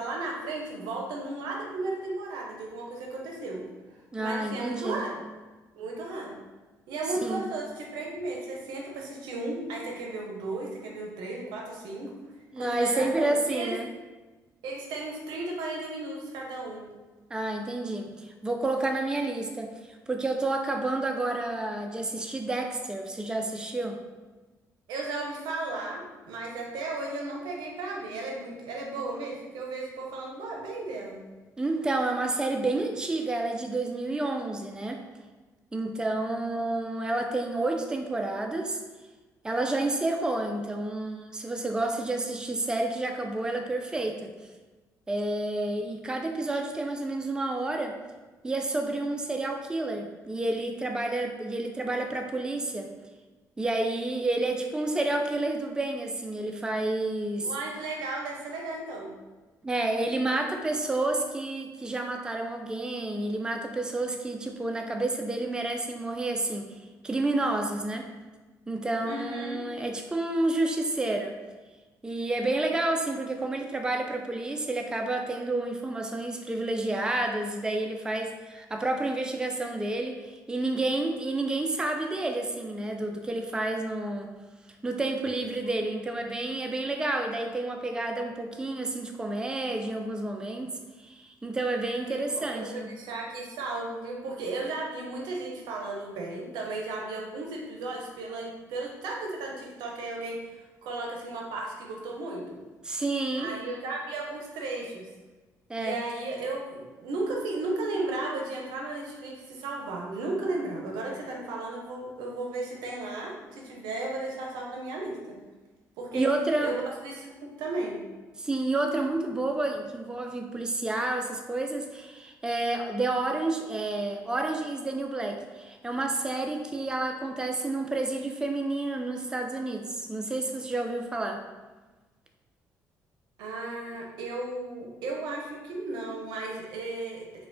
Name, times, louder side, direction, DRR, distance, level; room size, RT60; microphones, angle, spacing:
voice 1, 0.0-3.6 4.2-5.2 5.7-6.4 6.9-12.1 12.6-13.7 14.6-16.9 24.9-31.2 57.4-59.1 69.0-69.6 91.8-102.6 103.4-105.1 105.8-115.4 116.0-116.3 116.6-118.0 133.4-137.5, right 2 dB, 80° right, -1 dB, 0.5 m, -35 dB
voice 2, 4.1-5.0 7.2-7.4 12.5-13.9 17.3-19.7 20.1-24.0 31.6-35.0 35.7-38.8 39.4-44.3 45.1-48.0 48.4-52.9 53.6-57.5 59.6-66.7 67.0-68.1 68.7-71.4 72.0-84.3 84.8-90.7 91.0-92.9 102.8-103.5 105.7-106.0 116.1-116.8 118.4-131.4, right 2 dB, 10° right, 3 dB, 0.3 m, -30 dB
3.1 x 2.2 x 2.5 m, 1.2 s
supercardioid pair, 65°, 7 cm